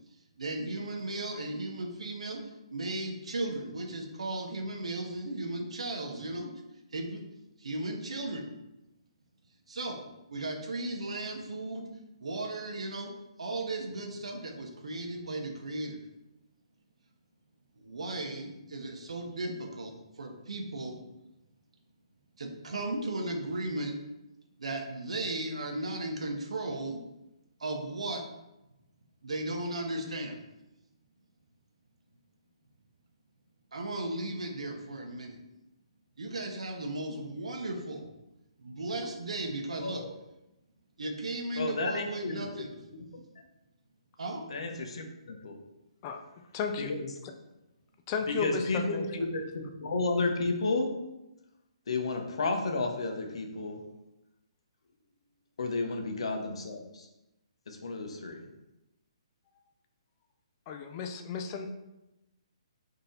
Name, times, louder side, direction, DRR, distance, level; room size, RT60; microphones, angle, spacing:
voice 1, 0.4-2.4 2.7-6.5 6.9-7.2 7.6-8.5 9.7-10.0 10.3-11.9 12.2-13.1 13.4-16.0 17.8-19.9 20.2-21.0 22.4-24.0 24.6-27.0 27.6-28.2 29.2-30.4 33.7-35.4 36.2-38.0 38.6-40.0 41.0-42.7 44.2-44.4, right 2 dB, 85° right, 3 dB, 0.8 m, -36 dB
voice 2, 39.8-40.1 41.6-42.6 44.5-45.6 46.8-47.1 48.3-50.9 51.9-53.8 55.6-57.1 57.7-58.4, left 3 dB, 70° left, 4 dB, 0.7 m, -32 dB
voice 3, 46.5-46.9 48.1-49.1 60.7-61.7, left 5 dB, 25° left, 5 dB, 0.3 m, -33 dB
3.8 x 2.7 x 3.9 m, 0.95 s
hypercardioid pair, 155°, 3 cm